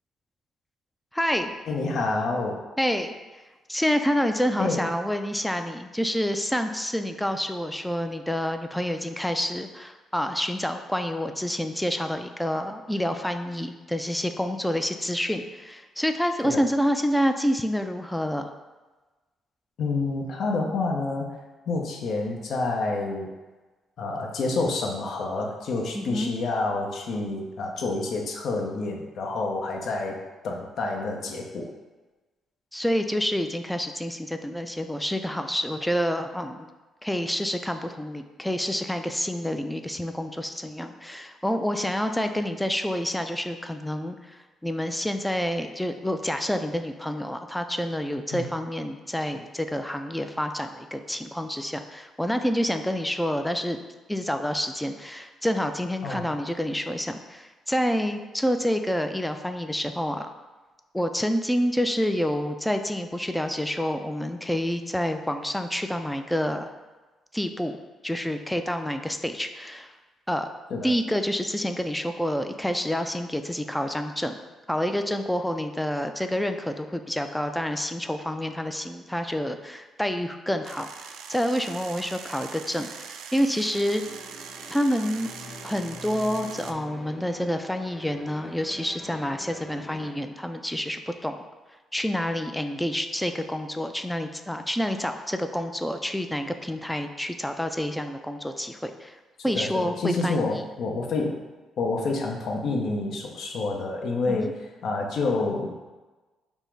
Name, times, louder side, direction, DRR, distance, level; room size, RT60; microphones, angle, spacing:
voice 1, 1.1-1.5 2.8-3.1 3.7-18.5 25.9-26.3 32.7-36.7 37.0-53.8 54.1-60.3 60.9-66.7 67.3-67.8 68.0-69.9 70.3-70.5 70.8-74.3 74.7-84.0 84.7-85.3 85.6-91.5 91.9-99.2 99.4-100.5 104.3-104.5, equal, 5° left, 6 dB, 0.3 m, -28 dB
voice 2, 1.7-2.6 4.6-4.9 16.4-16.6 19.8-21.3 21.7-23.3 24.0-30.2 30.4-31.7 48.3-48.4 56.0-56.3 70.7-70.9 99.4-101.3 101.8-104.5 104.8-105.7, left 3 dB, 65° left, 0 dB, 0.7 m, -28 dB
sound 1, 80.6-86.7, right 7 dB, 85° right, 0.3 m, -42 dB
sound 2, 83.7-90.1, left 1 dB, 20° left, 0.8 m, -44 dB
5.4 x 2.1 x 4.6 m, 1.2 s
cardioid pair, 90°, 0 cm